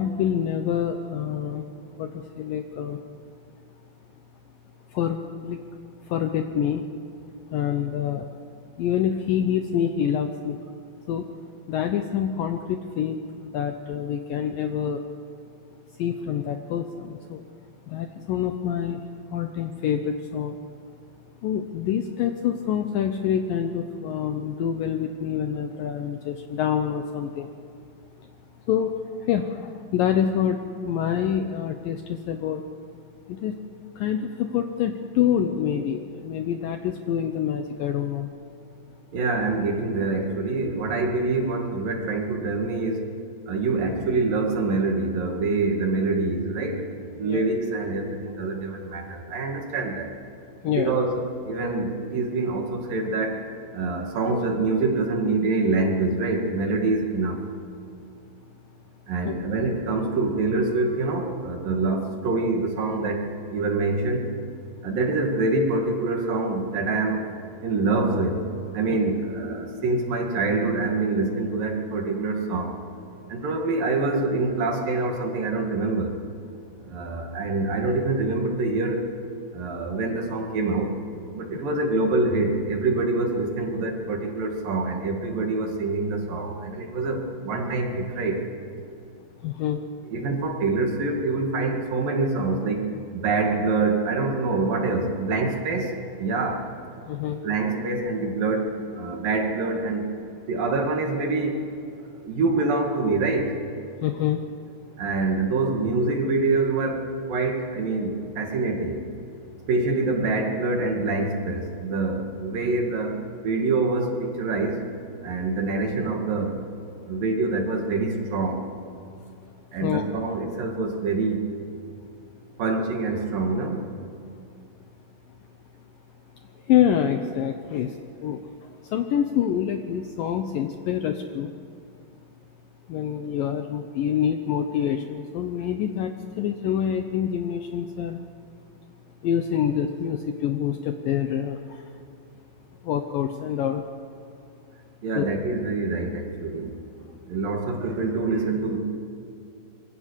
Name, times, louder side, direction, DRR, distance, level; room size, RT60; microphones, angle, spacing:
voice 1, 0.0-1.6 2.0-2.1 2.4-3.0 4.9-5.6 6.1-6.8 7.5-8.3 8.8-10.7 11.1-11.2 11.7-15.0 16.0-17.4 17.9-19.0 19.3-20.6 21.4-27.5 28.7-28.9 29.3-30.6 30.8-32.6 33.3-33.6 34.0-38.3 47.2-47.5 50.6-50.9 59.2-59.3 89.4-89.8 97.1-97.4 104.0-104.4 119.8-120.1 126.7-127.9 128.2-128.4 128.9-131.6 132.9-138.2 139.2-141.8 142.8-143.8 145.2-145.3, left 9 dB, 75° left, 6 dB, 2.1 m, -26 dB
voice 2, 39.1-43.1 43.5-46.9 47.2-50.1 50.7-53.4 53.7-57.4 59.1-64.3 64.8-67.2 67.6-68.5 68.7-72.8 73.3-76.2 76.9-79.1 79.5-80.9 81.3-88.4 90.1-96.7 97.4-100.1 100.5-101.7 102.2-103.6 105.0-109.0 109.7-113.2 113.4-114.8 115.2-116.6 117.1-118.7 119.7-121.4 122.6-123.9 145.0-146.8 147.3-148.8, right 3 dB, 60° right, 2 dB, 3.6 m, -25 dB
25.5 x 22.5 x 6.5 m, 2.6 s
omnidirectional pair, 4.9 m